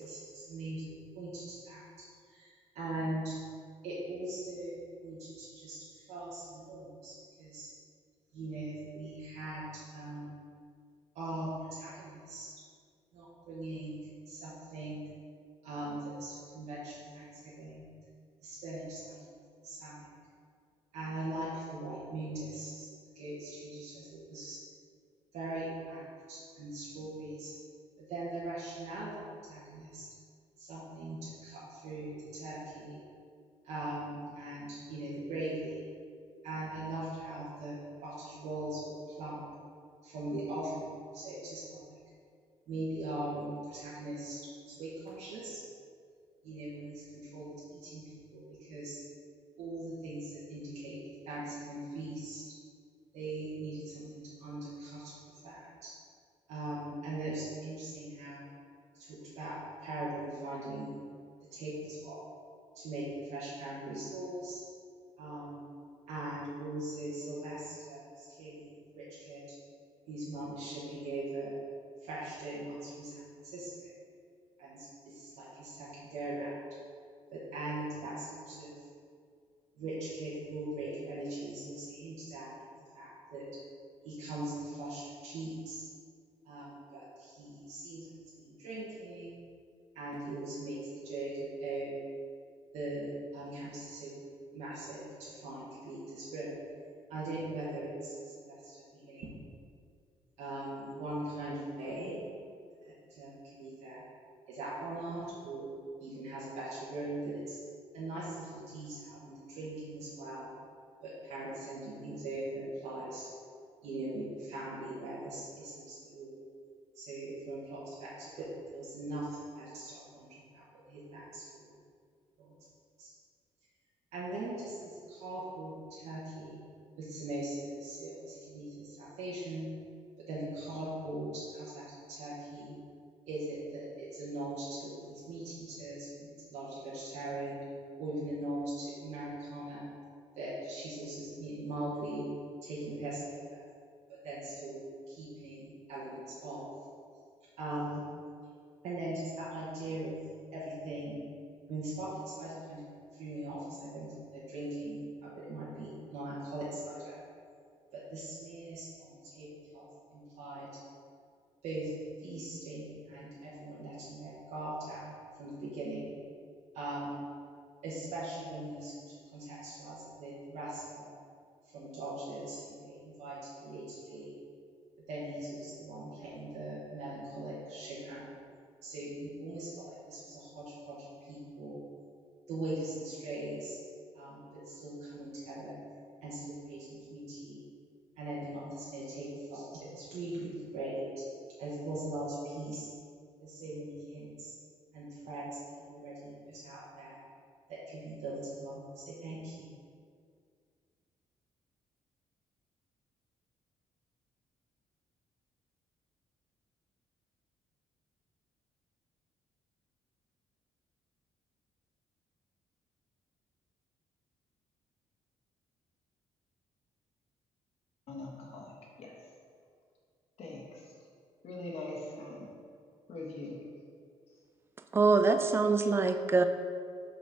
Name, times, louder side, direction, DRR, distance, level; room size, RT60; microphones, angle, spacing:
voice 1, 0.0-1.8 2.2-3.3 3.8-7.1 7.4-7.7 8.3-9.6 9.9-10.3 11.1-12.5 13.1-14.0 14.3-15.0 15.6-17.9 18.4-19.2 19.6-20.1 20.9-22.9 23.1-24.6 25.3-26.0 26.3-27.5 28.0-30.1 30.6-33.0 33.6-35.8 36.4-39.4 40.0-42.0 42.7-45.6 46.4-49.0 49.6-51.0 51.3-52.4 53.1-55.9 56.5-58.4 58.9-59.5 59.8-61.0 61.5-62.2 62.7-64.6 65.2-65.6 66.1-69.5 70.1-71.5 72.0-73.9 74.6-76.7 77.3-78.9 79.8-82.5 82.9-83.4 84.0-85.9 86.4-88.1 88.4-89.4 89.9-92.0 92.7-94.1 94.5-96.6 97.1-99.3 100.4-102.2 102.8-104.1 104.5-105.7 106.0-107.6 107.9-110.5 111.0-113.3 113.8-116.4 116.9-118.5 118.7-121.6 122.4-122.5 123.0-123.1 124.1-126.6 127.0-129.7 130.3-132.7 133.3-137.6 138.0-139.9 140.4-142.3 142.6-143.6 144.1-146.7 147.6-148.0 148.8-150.1 150.5-151.2 151.7-152.8 153.1-157.2 157.9-159.5 159.7-159.9 160.1-160.7 161.6-161.9 162.2-166.1 166.7-167.2 167.8-171.1 171.7-174.3 175.1-178.3 178.8-181.8 182.5-183.8 184.1-185.7 186.2-187.6 188.2-191.0 191.6-192.9 193.4-194.5 194.9-195.6 195.9-197.2 197.7-199.7, right 2 dB, 85° right, -8 dB, 1.4 m, -41 dB
voice 2, 218.1-218.7 219.0-219.1 220.4-220.8 221.4-222.5 223.1-223.6, left 2 dB, 65° left, -1 dB, 1.4 m, -42 dB
voice 3, 224.9-226.4, right 4 dB, 20° right, 8 dB, 0.4 m, -25 dB
5.6 x 4.3 x 6.0 m, 2.2 s
cardioid pair, 100°, 11 cm